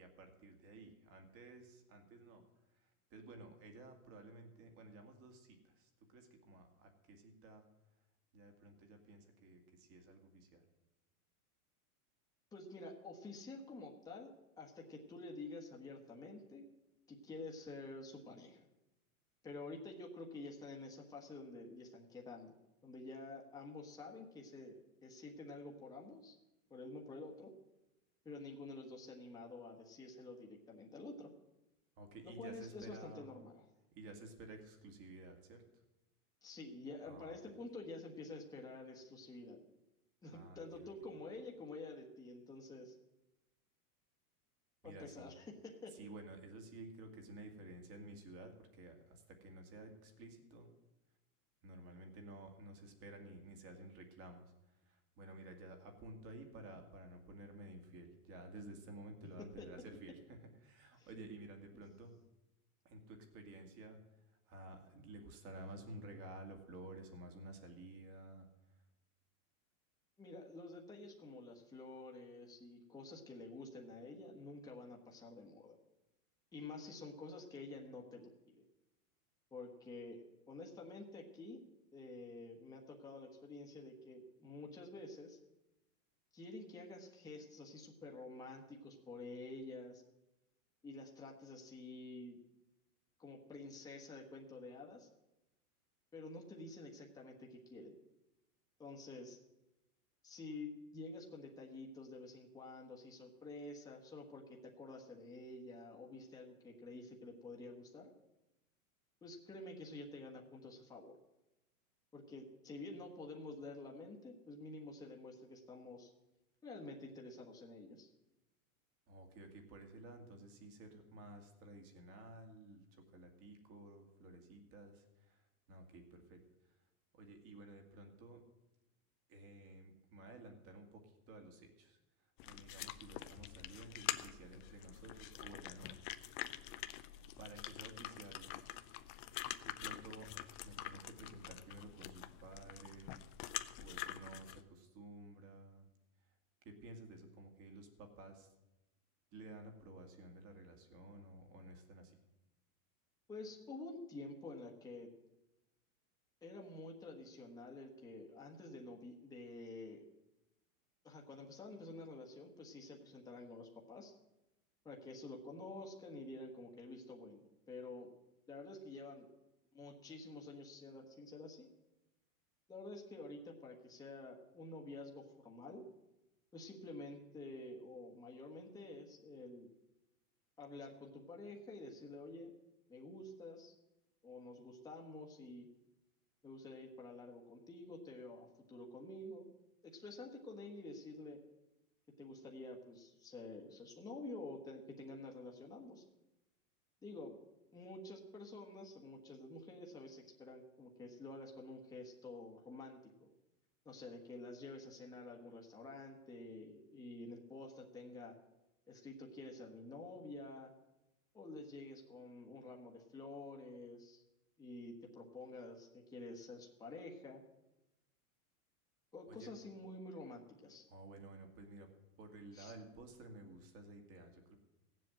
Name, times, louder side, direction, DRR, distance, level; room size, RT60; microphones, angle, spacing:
voice 1, 0.0-2.4 3.1-7.7 8.3-10.6 32.0-33.3 34.0-35.6 37.0-37.4 40.2-41.1 44.8-45.3 45.9-50.7 51.6-54.4 54.9-62.2 62.8-64.0 64.5-68.5 119.1-126.4 127.1-128.4 129.3-132.0 132.5-136.0 137.4-138.5 139.6-140.3 140.6-143.2 143.5-145.9 146.6-148.5 149.3-152.1 219.3-219.5 220.9-221.9 222.2-224.6, right 2 dB, 30° right, 5 dB, 2.1 m, -53 dB
voice 2, 12.5-16.7 17.1-18.6 19.4-22.5 22.8-26.4 26.7-27.5 28.2-31.3 32.2-33.6 36.4-39.6 40.2-42.9 44.8-45.9 59.4-59.7 61.0-61.3 61.7-61.8 70.2-75.7 76.5-78.6 79.5-81.6 81.9-85.4 86.3-90.0 90.8-92.4 93.2-95.1 96.1-98.0 98.8-99.4 100.2-108.1 109.2-111.1 112.1-116.1 116.6-118.1 153.3-155.1 156.4-160.0 161.0-164.1 164.8-168.1 168.5-169.3 169.7-171.7 172.7-175.8 176.5-179.7 180.6-182.5 182.9-183.7 184.2-185.7 186.4-189.5 189.8-191.4 192.2-196.0 197.0-197.4 197.7-203.3 203.8-208.4 208.9-210.7 211.3-214.2 214.6-217.4 219.1-220.9 222.5-222.7, left 2 dB, 10° left, -1 dB, 1.4 m, -50 dB
sound 1, 132.4-144.6, left 14 dB, 35° left, 0.6 m, -46 dB
16.0 x 7.7 x 7.7 m, 0.97 s
supercardioid pair, 150°, 44 cm